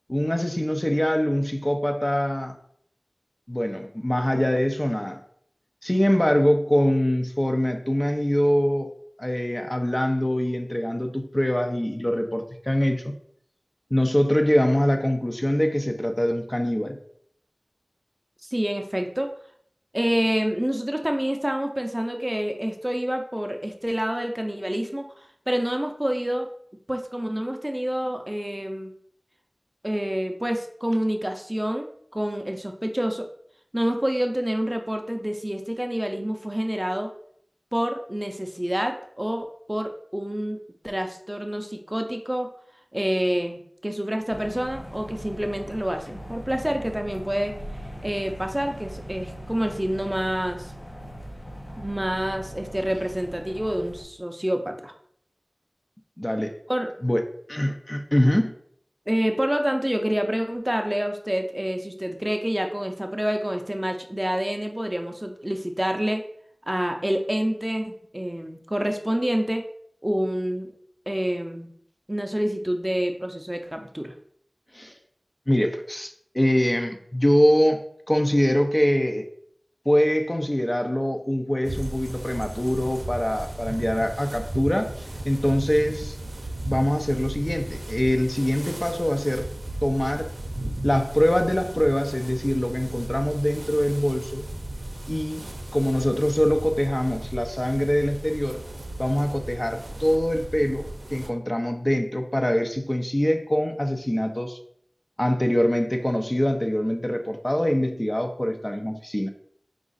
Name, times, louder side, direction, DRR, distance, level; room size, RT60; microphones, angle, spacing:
voice 1, 0.1-2.5 3.5-5.2 5.8-8.9 9.2-13.2 13.9-17.0 56.2-56.6 57.0-57.2 57.5-58.5 74.7-74.9 75.5-79.3 79.9-86.2 86.6-89.5 89.8-90.4 90.8-94.4 95.1-98.6 99.0-104.6 105.2-109.3, equal, 25° left, 4 dB, 0.5 m, -24 dB
voice 2, 18.4-19.3 19.9-25.1 25.5-26.5 26.9-28.9 29.8-33.3 33.7-37.1 37.7-40.6 40.8-42.5 42.9-47.5 48.0-50.7 51.8-54.9 56.7-56.9 59.1-66.2 66.7-69.6 70.0-70.7 71.1-71.7 72.1-74.1, equal, 20° right, 4 dB, 0.5 m, -27 dB
sound 1, 44.3-54.0, equal, 70° left, 0.9 m, -40 dB
sound 2, 81.6-101.3, right 1 dB, 80° right, 0.6 m, -36 dB
4.8 x 2.4 x 3.9 m, 0.64 s
wide cardioid pair, 40°, 0 cm